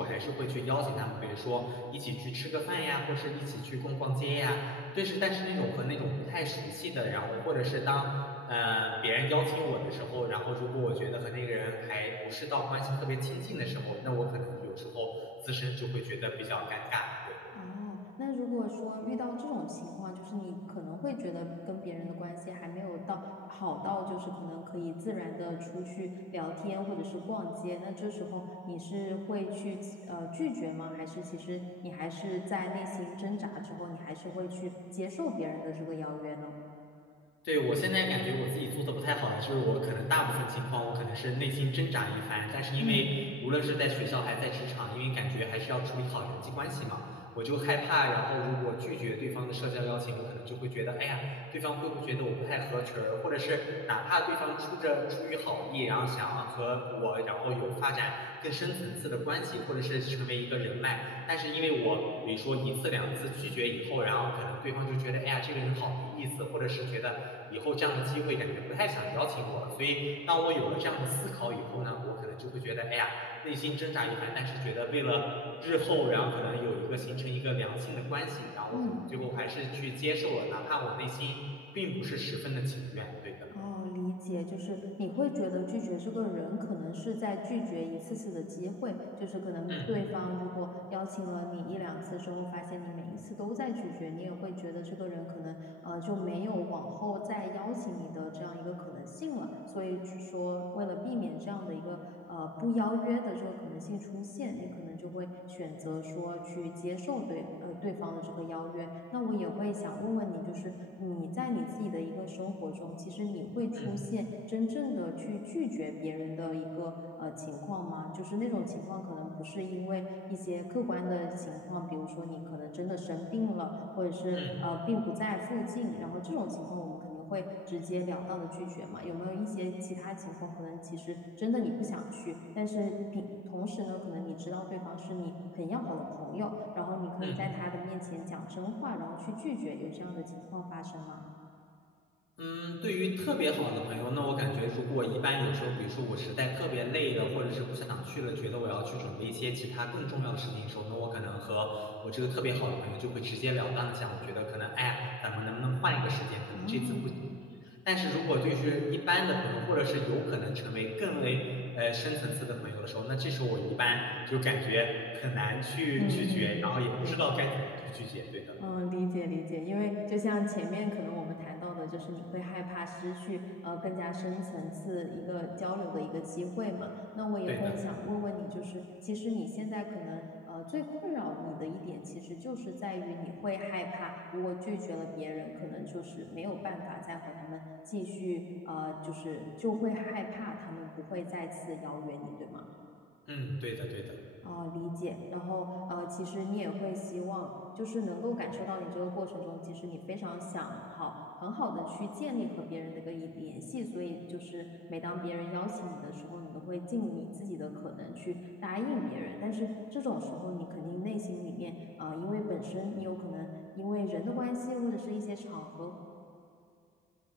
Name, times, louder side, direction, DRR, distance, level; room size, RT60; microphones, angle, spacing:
voice 1, 0.0-8.2 8.5-15.1 15.4-17.4 37.4-43.2 43.4-51.3 51.5-67.2 67.5-75.3 75.6-78.8 79.1-81.4 81.7-83.5 89.7-89.9 113.7-113.9 124.3-124.5 137.2-137.4 142.4-157.0 157.6-168.6 177.5-177.8 193.3-194.2, left 1 dB, 80° left, 0 dB, 4.2 m, -33 dB
voice 2, 17.5-23.2 23.5-36.6 42.8-43.1 78.7-79.0 83.5-99.5 99.7-110.7 111.0-123.7 124.0-141.2 156.5-157.2 166.0-166.6 167.0-167.3 168.6-176.9 177.1-187.6 187.9-192.6 194.4-213.5 213.7-216.0, left 2 dB, 50° left, 0 dB, 3.7 m, -37 dB
26.5 x 24.0 x 8.1 m, 2.3 s
cardioid pair, 90°, 20 cm